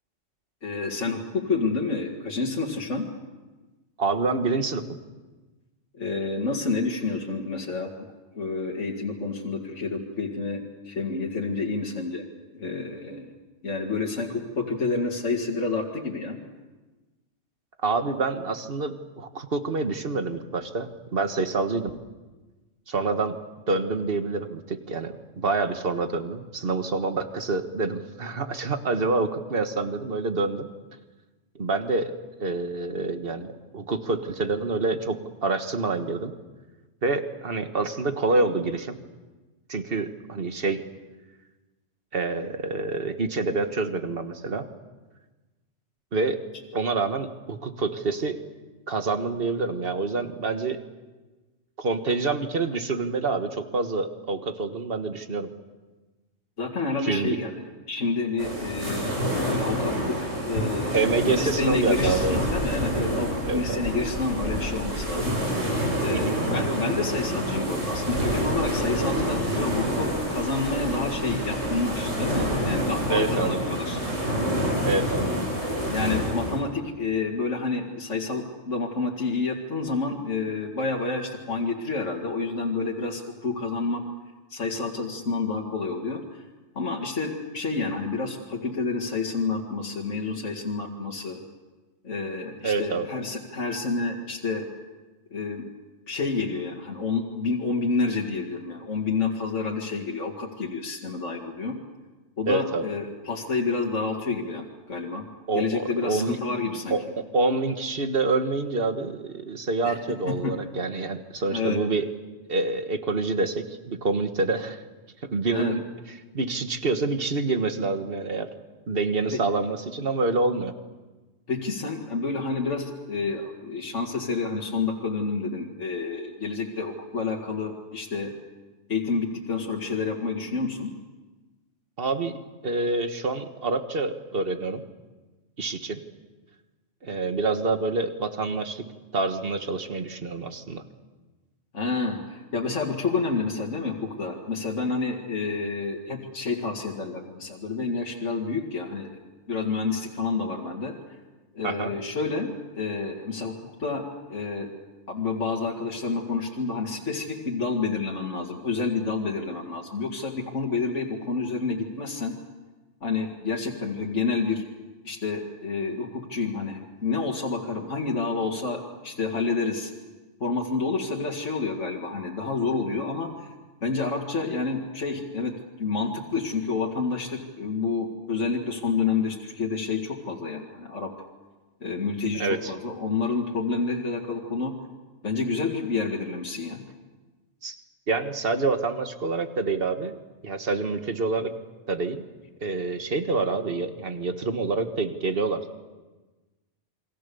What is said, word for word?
Ee, sen hukuk okuyordun değil mi? Kaçıncı sınıfsın şu an? Abi ben birinci sınıfım. Ee, nasıl, ne düşünüyorsun mesela e, eğitimi konusunda Türkiye'de hukuk eğitimi şey mi, yeterince iyi mi sence? Ee, yani böyle sanki hukuk fakültelerinin sayısı biraz arttı gibi ya. Abi ben aslında hukuk okumayı düşünmedim ilk başta. Ben sayısalcıydım. Sonradan döndüm diyebilirim bir tık yani bayağı bir sonra döndüm. Sınavın son on dakikası dedim acaba, acaba hukuk mu yazsam dedim öyle döndüm. Ben de eee, yani hukuk fakültelerinin öyle çok araştırmadan girdim. Ve hani aslında kolay oldu girişim. Çünkü hani şey eee, hiç edebiyat çözmedim ben mesela. Ve ona rağmen hukuk fakültesi kazandım diyebilirim. Yani o yüzden bence kontenjan bir kere düşürülmeli abi. Çok fazla avukat olduğunu ben de düşünüyorum. Zaten herhalde şey iki yüz bin. geldi. Şimdi bir e, avukatlık e, H M G S mesleğine sınav giriş geldi abi. sınavı değil mi? Evet, evet, avukatlık Evet mesleğine abi. giriş sınavı öyle bir şey olması lazım. E, ben, ben de sayısalcıyım bu arada. Aslında köken olarak sayısalcılar da hukuk kazanmaya daha şey yatkınlar, değil mi? Yani daha Evet kolay abi. alabiliyorlar. Evet abi. Yani matematik e, böyle hani sayısalda matematiği iyi yaptığın zaman e, baya baya işte puan getiriyor herhalde. O yüzden böyle biraz hukuku kazanmak sayısal açısından daha kolay oluyor. Ama işte şey yani hani biraz fakültelerin sayısının artması, mezun sayısının artması, e, Evet işte abi. her se- her sene işte e, şey geliyor yani hani on, bin, on binlerce diyebilirim yani on binden fazla herhalde şey geliyor, avukat geliyor sisteme dahil oluyor. O Evet da abi. e, pastayı biraz daraltıyor gibi yani galiba. O, Gelecekte biraz o, sıkıntı var gibi o, sanki. o- on bin kişi de ölmeyince abi e, sayı artıyor doğal olarak. Yani, yani sonuçta bu Evet, bir e, ekoloji desek bir komünitede evet. bir, bir kişi çıkıyorsa bir kişinin girmesi lazım yani eğer dengenin Peki, sağlanması için ama öyle olmuyor. peki sen böyle hani biraz e, şans eseri hani son dakika döndüm dedin. E, gelecekte hukukla alakalı işte eğitim bittikten sonra bir şeyler yapmayı düşünüyor musun? Abi e, şu an Arapça öğreniyorum iş için. E, biraz daha böyle vatandaşlık tarzında çalışmayı düşünüyorum aslında. Ha. Ya mesela bu çok önemli mesela değil mi hukukta? Mesela ben hani e, hep şey tavsiye ederler mesela böyle benim yaş biraz büyük ya hani biraz mühendislik falan da var bende. E, Aha, şöyle e, mesela hukukta e, abi bazı arkadaşlarımla konuştuğumda hani spesifik bir dal belirlemen lazım. Özel bir dal belirlemen lazım. Yoksa bir konu belirleyip o konu üzerine gitmezsen hani gerçekten böyle genel bir işte e, hukukçuyum hani ne olsa bakarım hangi dava olsa işte hallederiz formatında olursa biraz şey oluyor galiba hani daha zor oluyor ama bence Arapça yani şey evet mantıklı çünkü o vatandaşlık bu özellikle son dönemde işte Türkiye'de şey çok fazla yani, yani Arap e, mülteci çok evet. fazla. Onların problemleriyle alakalı konu bence güzel bir yer belirlemişsin ya. Yani sadece vatandaşlık olarak da değil abi. Yani sadece mülteci olarak da değil. E, şey de var abi ya- yani yatırım olarak da geliyorlar.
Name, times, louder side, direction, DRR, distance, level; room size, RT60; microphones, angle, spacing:
voice 1, 0.6-3.1 5.9-7.9 8.3-12.2 12.5-13.3 13.6-16.4 56.6-59.2 59.5-61.0 61.3-65.4 66.0-74.0 75.9-84.0 84.5-86.4 86.8-91.4 92.0-94.7 95.3-95.7 96.1-101.8 102.4-105.2 105.5-107.0 109.8-110.0 110.3-110.5 110.9-111.1 111.5-111.8 115.5-115.7 119.3-119.4 121.5-128.3 128.9-130.9 141.7-149.2 149.5-151.2 151.5-152.5 152.8-154.0 154.3-154.7 155.1-162.3 163.0-164.6 165.0-169.9 170.4-173.5 173.8-175.5 175.8-181.1 181.8-184.7 185.2-186.8, left 4 dB, 70° left, -1 dB, 2.5 m, -29 dB
voice 2, 4.0-4.8 17.8-21.9 22.9-23.4 23.7-30.7 31.6-32.1 32.4-36.3 37.0-39.0 39.7-40.8 42.1-44.7 46.1-46.4 46.7-48.4 48.9-50.8 51.8-55.5 57.0-57.4 60.9-62.4 63.4-63.8 66.1-66.4 73.1-73.6 74.8-75.3 92.6-93.1 102.5-102.9 105.5-106.4 106.9-112.1 112.5-114.8 115.2-115.8 116.3-118.5 118.9-120.7 132.0-132.4 132.6-134.8 135.6-136.0 137.0-138.9 139.1-140.8 151.6-151.9 182.4-182.7 187.6-187.8 188.1-190.2 190.4-191.5 191.9-192.2 192.6-195.7, right 3 dB, 50° right, 7 dB, 1.7 m, -27 dB
sound 1, 58.4-76.6, equal, 75° right, 6.8 m, -27 dB
28.5 x 23.5 x 7.0 m, 1.2 s
omnidirectional pair, 1.3 m